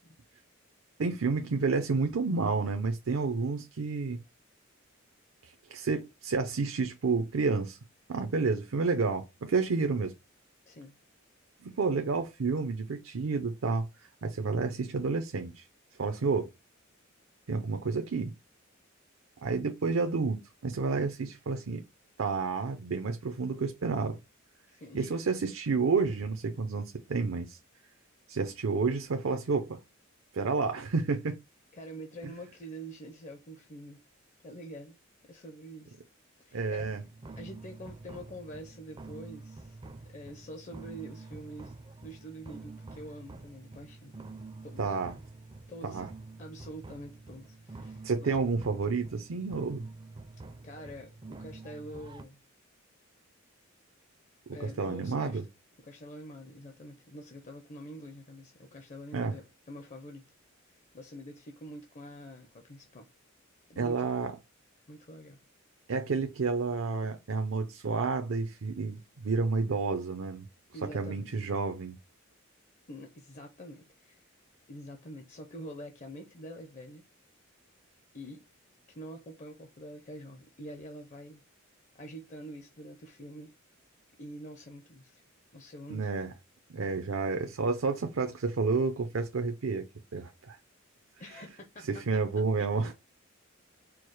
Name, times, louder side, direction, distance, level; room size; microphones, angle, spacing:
voice 1, 1.0-4.2 5.4-7.8 8.1-10.1 11.6-13.9 14.2-15.7 16.0-16.5 17.5-18.3 19.4-21.8 22.2-24.2 24.9-27.6 28.3-29.8 30.3-31.4 36.5-37.0 44.8-45.1 45.8-46.1 48.0-49.8 54.6-55.4 59.1-59.4 63.8-64.3 65.9-70.5 70.8-72.0 85.9-86.3 86.7-89.9 90.1-90.6 91.9-92.9, right 4 dB, 75° right, 0.6 m, -30 dB
voice 2, 10.7-11.0 24.7-25.1 31.7-34.0 34.4-35.0 35.3-36.0 36.4-36.9 37.4-39.8 40.1-41.8 42.0-44.1 44.6-45.0 45.7-46.1 46.4-48.4 50.6-52.4 54.5-55.4 55.8-60.3 60.9-63.1 63.7-64.1 64.9-65.4 70.7-71.2 72.9-74.3 74.7-77.0 78.1-78.4 78.9-81.4 81.9-83.5 84.2-85.2 85.5-86.3 91.2-91.9 92.6-92.7, equal, 35° left, 0.6 m, -46 dB
sound 1, 36.7-52.2, right 3 dB, 25° right, 0.4 m, -47 dB
4.6 x 2.0 x 4.7 m
head